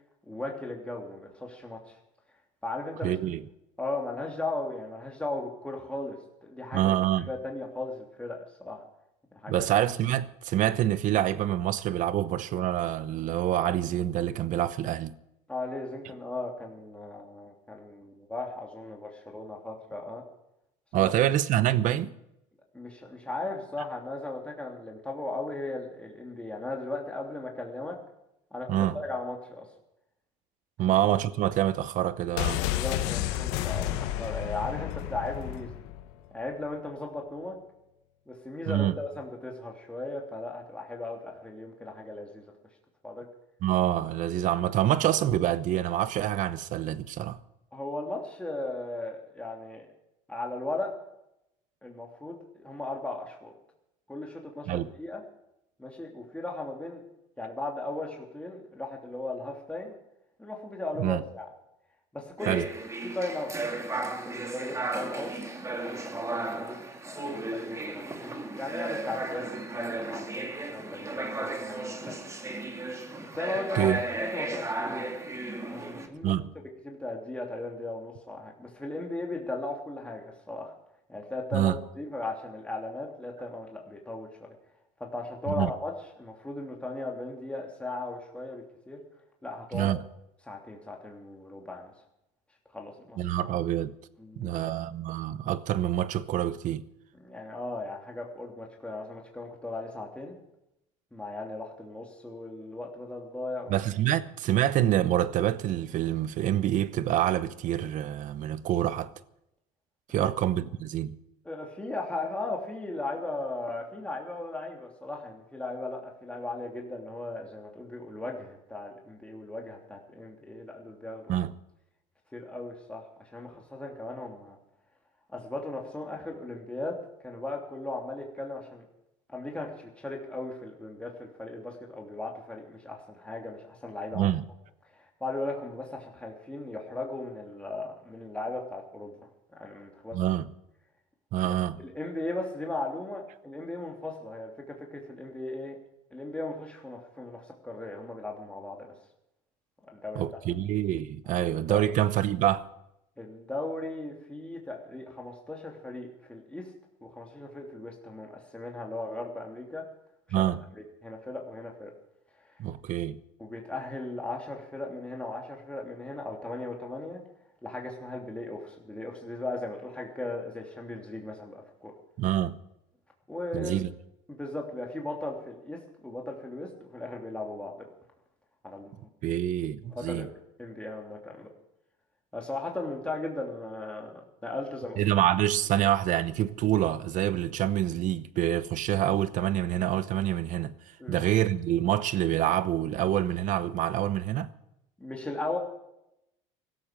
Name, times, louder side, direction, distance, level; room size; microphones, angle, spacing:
voice 1, 0.3-2.0 2.6-3.1 3.8-6.9 7.3-8.8 9.3-9.7 15.5-20.2 20.9-21.1 22.7-28.0 28.5-29.7 30.8-30.9 32.6-35.7 36.3-37.6 38.3-42.5 43.0-43.3 47.7-49.9 50.3-50.9 51.8-53.5 54.1-55.2 55.8-57.0 57.4-60.0 60.4-61.5 62.1-62.6 63.1-63.5 63.9-65.3 65.8-66.8 67.0-69.5 69.7-72.3 73.3-73.9 74.3-75.1 75.6-76.4 76.8-80.7 81.1-84.3 85.0-89.0 89.4-89.9 90.4-91.9 92.7-93.2 94.2-94.8 97.2-100.4 101.1-103.7 110.1-110.3 111.4-121.3 122.3-124.6 125.3-128.8 129.3-134.3 134.9-139.2 139.5-140.2 141.4-145.8 146.1-148.9 149.9-150.2 150.5-150.6 151.2-151.8 153.2-156.7 157.0-159.9 160.4-160.5 160.7-161.9 162.4-162.6 163.4-167.2 167.6-171.9 173.3-173.8 174.3-177.9 178.6-179.1 179.8-180.3 180.6-181.5 182.3-185.0 185.7-185.8 191.0-191.2 195.0-195.6, left 2 dB, 10° left, 3.0 m, -37 dB
voice 2, 3.0-3.4 6.7-7.3 9.5-15.1 20.9-22.1 28.7-29.0 30.8-32.6 38.7-39.0 43.6-47.4 54.7-54.9 61.0-61.2 62.5-62.7 73.7-74.0 76.2-76.5 81.5-81.8 85.6-85.7 89.7-90.0 93.2-93.9 94.4-96.9 103.7-109.1 110.1-111.2 121.3-121.5 134.1-134.4 140.1-140.5 141.3-141.8 150.1-152.7 160.3-160.6 162.6-163.2 172.2-172.6 173.5-173.9 179.2-180.3 185.0-190.7 191.1-194.5, right 12 dB, 60° right, 0.9 m, -26 dB
sound 1, 32.4-36.1 36.4-36.5, left 13 dB, 80° left, 1.1 m, -31 dB
sound 2, 62.4-76.1, right 2 dB, 20° right, 2.2 m, -35 dB
17.0 x 13.5 x 5.2 m
supercardioid pair, 90°, 15 cm